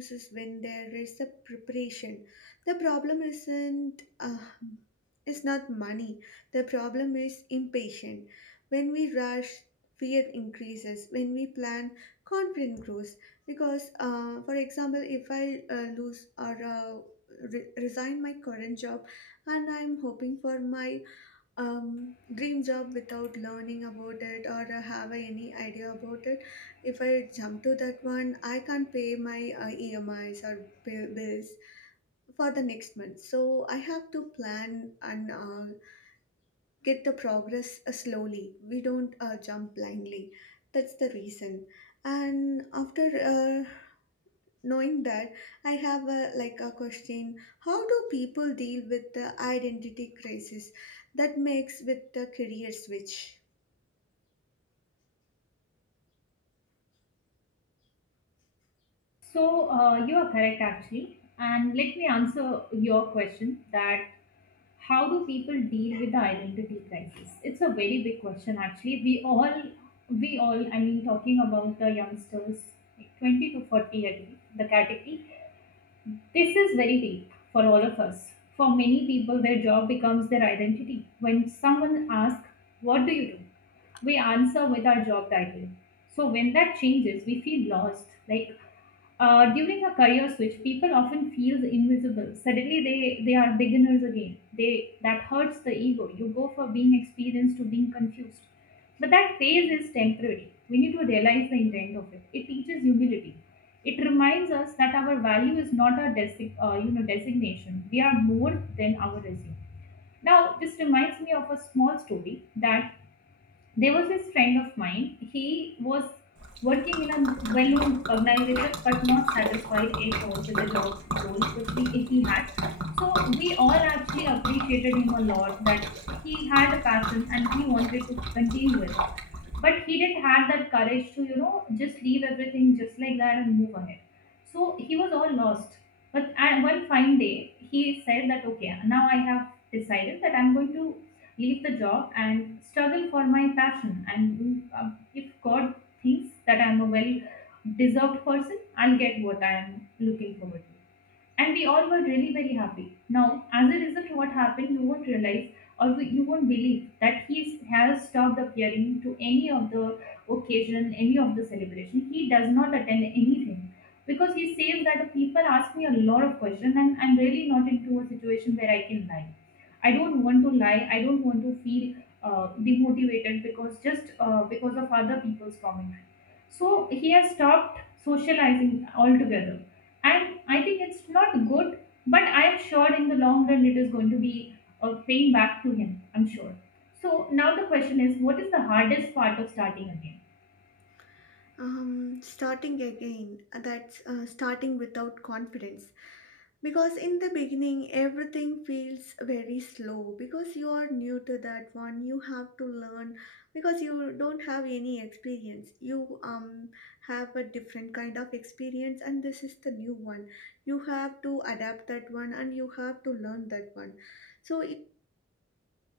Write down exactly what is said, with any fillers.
is when there is a preparation. The problem isn't uh, is not money. The problem is impatient. When we rush, fear increases. When we plan, confidence grows. Because, uh, for example, if I uh, lose or uh, re- resign my current job, and I'm hoping for my um, dream job without learning about it or uh, have any idea about it. If I jump to that one, I can't pay my uh, E M Is or bill- bills for the next month. So I have to plan and uh, get the progress uh, slowly. We don't uh, jump blindly. That's the reason. And after uh, knowing that, I have a, like a question: how do people deal with the identity crisis that makes with the career switch? So uh, you are correct actually. And let me answer your question that how do people deal with the identity crisis? It's a very big question actually. We all, we all, I mean, talking about the youngsters, like twenty to forty, I think, the category. This is very deep for all of us. For many people, their job becomes their identity. When someone asks, "What do you do?" we answer with our job title. So when that changes, we feel lost. Like uh, during a career switch, people often feel invisible. Suddenly, they they are beginners again. They that hurts the ego. You go for being experienced to being confused. But that phase is temporary. We need to realize the intent of it. It teaches humility. It reminds us that our value is not our desi- uh, you know designation. We are more than our resume. Now, this reminds me of a small story that there was this friend of mine. He was working in a well-known organization, but not satisfied at all with the job role which he, he had. So we all actually appreciated him a lot that he had a passion and he wanted to continue with it. But he didn't have that courage to, you know, just leave everything just like that and move ahead. So he was all lost. But at one fine day, he said that, okay, now I have decided that I'm going to leave the job and struggle for my passion. And uh, if God thinks that I'm a well deserved person, I'll get what I am looking forward to. And we all were really very happy. Now, as a result, what happened, you won't realize or we- you won't believe that he has stopped appearing to any of the occasion, any of the celebration. He does not attend anything because he says that people ask me a lot of questions and I'm really not into a situation where I can lie. I don't want to lie. I don't want to feel uh, demotivated because just uh, because of other people's commentary. So he has stopped socializing altogether, and I think it's not good. But I am sure in the long run it is going to be uh, paying back to him. I'm sure. So now the question is, what is the hardest part of starting again? Um, starting again, uh, that's uh, starting without confidence. Because in the beginning, everything feels very slow because you are new to that one. You have to learn because you don't have any experience. You um have a different kind of experience, and this is the new one. You have to adapt that one, and you have to learn that one. So it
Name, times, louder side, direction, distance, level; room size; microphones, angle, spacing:
voice 1, 0.0-4.8 5.3-9.6 10.0-17.0 17.4-21.3 21.6-31.9 32.4-36.0 36.8-43.9 44.6-53.3 191.6-214.7, left 2 dB, 70° left, 1.9 m, -33 dB
voice 2, 59.3-64.1 64.8-69.8 70.1-72.6 73.2-75.5 76.1-77.2 77.5-78.2 78.6-82.5 82.8-83.4 84.0-85.8 86.2-88.7 89.2-98.3 99.0-103.3 103.8-109.5 110.2-113.0 113.8-116.2 116.6-129.0 129.6-134.0 134.5-135.7 136.1-141.0 141.4-150.6 151.4-163.7 164.1-169.3 169.8-176.0 176.5-179.6 180.0-186.6 187.0-190.2, left 4 dB, 50° left, 0.6 m, -25 dB
Liquid, 116.4-129.6, right 2 dB, 70° right, 2.6 m, -32 dB
16.0 x 5.5 x 5.7 m
head